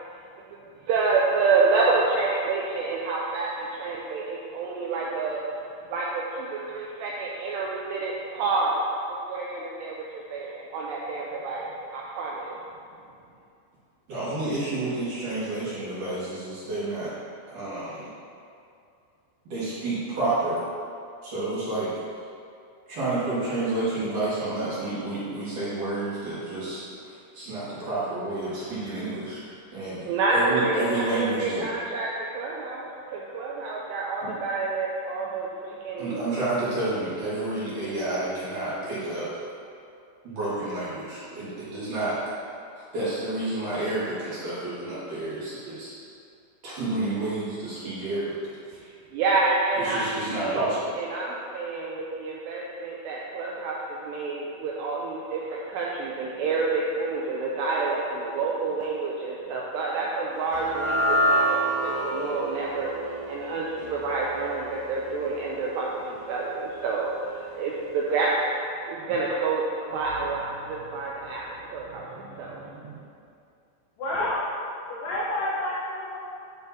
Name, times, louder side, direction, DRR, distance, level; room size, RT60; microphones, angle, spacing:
voice 1, 0.5-5.4 5.9-8.8 9.3-12.6 30.0-36.4 48.8-62.9 63.3-68.3 68.6-73.0, right 3 dB, 85° right, -4 dB, 2.5 m, -28 dB
voice 2, 14.1-17.1 17.5-18.1 19.5-20.6 21.2-21.9 22.9-26.8 27.3-29.4 29.7-30.1 30.3-31.6 34.2-34.3 36.0-39.3 40.2-42.2 42.9-45.9 46.6-48.3 49.8-50.8, right 2 dB, 50° right, -11 dB, 2.8 m, -29 dB
sound 1, 60.5-66.9, right 1 dB, 70° right, 3.9 m, -29 dB
voice 3, 74.0-74.4 74.9-76.2, left 1 dB, 75° left, -8 dB, 2.0 m, -29 dB
9.3 x 6.8 x 2.8 m, 2.5 s
omnidirectional pair, 5.4 m